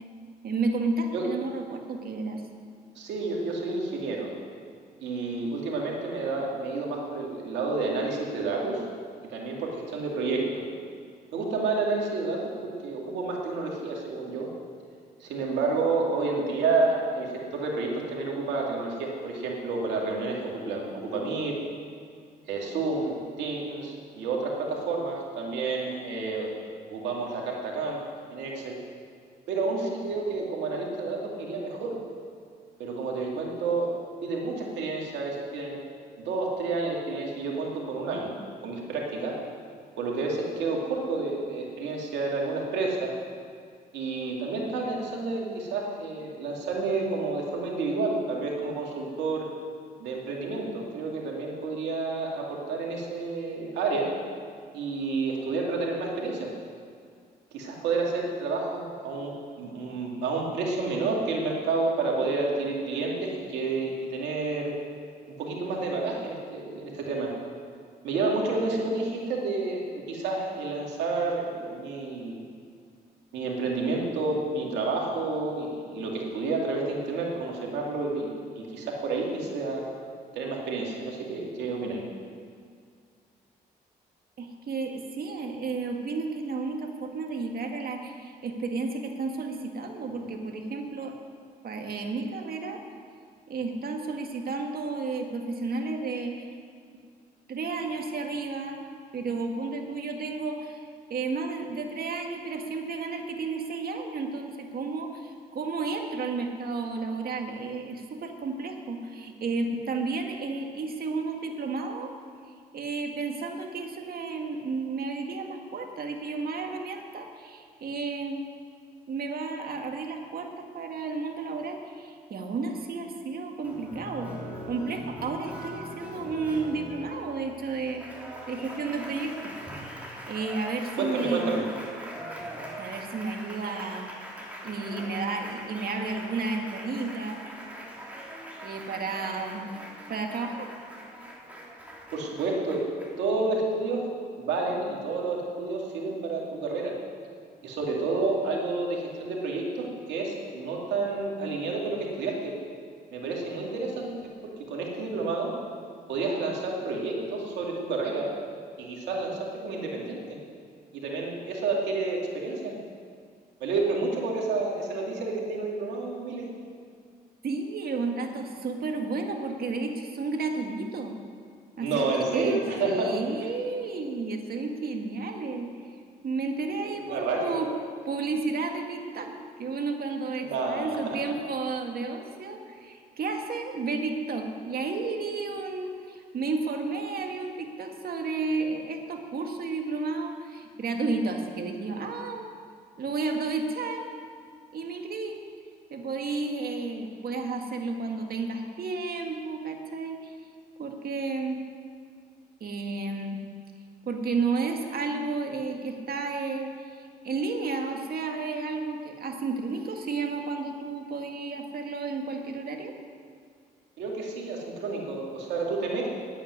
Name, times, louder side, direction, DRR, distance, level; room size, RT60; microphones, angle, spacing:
voice 1, 0.4-2.4 84.4-91.1 91.6-92.8 93.5-96.5 97.5-98.9 99.1-112.1 112.7-118.4 119.1-124.3 124.7-128.0 128.5-129.5 130.3-131.5 132.8-134.1 134.6-137.4 138.6-139.7 140.1-140.7 167.4-171.1 171.8-172.1 172.3-172.6 172.8-175.9 176.2-177.7 178.1-192.4 193.0-194.1 194.7-195.4 195.9-200.3 200.8-201.6 202.6-203.4 204.1-212.9, right 3 dB, 60° right, 3 dB, 1.8 m, -32 dB
voice 2, 2.9-4.3 5.0-8.8 9.3-10.6 11.3-14.5 15.2-21.6 22.5-26.5 26.9-28.8 29.5-32.0 32.8-33.9 34.2-35.8 36.2-38.3 38.6-39.4 40.0-43.1 43.9-49.5 50.0-54.1 54.7-56.5 57.5-59.3 59.6-64.7 65.4-67.3 68.0-72.4 73.3-79.9 80.3-82.0 131.0-131.6 142.1-142.8 143.2-144.0 144.4-146.9 147.6-152.5 153.1-154.3 154.7-155.5 156.1-158.3 158.8-160.2 160.9-162.7 163.6-166.5 171.8-173.1 177.1-177.6 180.4-181.2 214.0-216.1, right 3 dB, 90° right, -1 dB, 2.3 m, -30 dB
Applause, 123.6-143.3, equal, 10° right, 3.0 m, -42 dB
9.3 x 8.9 x 9.6 m, 2.1 s
supercardioid pair, 60°, 17 cm